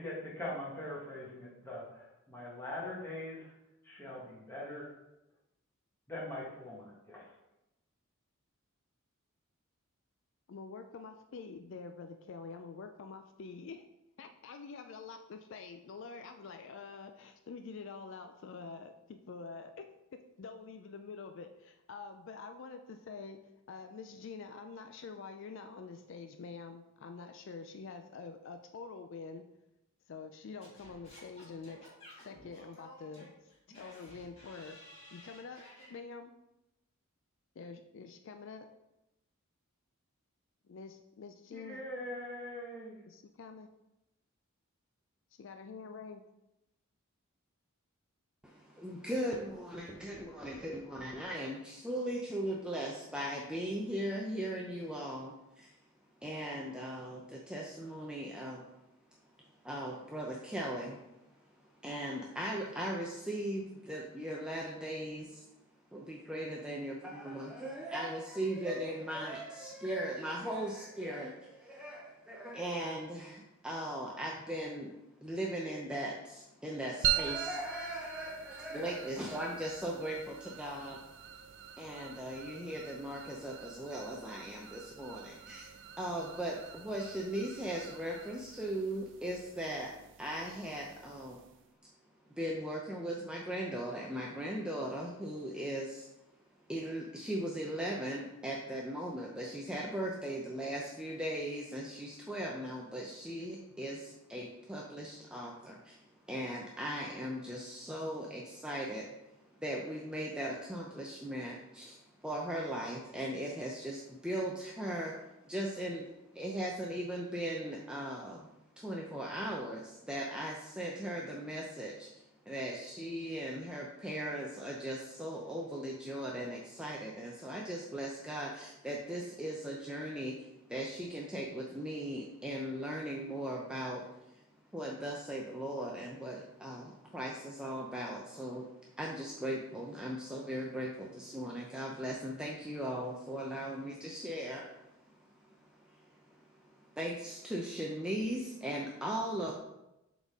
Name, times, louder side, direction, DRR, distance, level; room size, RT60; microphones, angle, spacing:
voice 1, 0.0-3.5 3.8-4.9 6.1-7.3 41.5-43.0, left 1 dB, 10° left, -6 dB, 1.6 m, -42 dB
voice 2, 10.5-13.9 14.2-19.9 20.1-23.4 23.7-29.4 30.1-31.9 32.2-33.3 33.8-34.8 35.1-35.6 35.9-36.3 37.6-38.7 40.7-41.8 43.1-43.7 45.4-46.2, left 4 dB, 60° left, 7 dB, 0.3 m, -46 dB
Singing / Scratching (performance technique), 30.6-35.9, left 1 dB, 30° left, 2.0 m, -54 dB
voice 3, 48.4-55.7 56.2-58.7 59.6-61.5 61.8-65.5 65.9-75.0 75.2-81.0 81.8-89.9 90.2-91.4 92.3-96.1 96.7-118.5 118.8-122.1 122.5-134.4 134.7-149.6, right 1 dB, 5° right, -3 dB, 0.5 m, -39 dB
sound 1, 77.0-91.7, right 11 dB, 60° right, 0.4 m, -42 dB
7.2 x 4.1 x 3.5 m, 0.91 s
head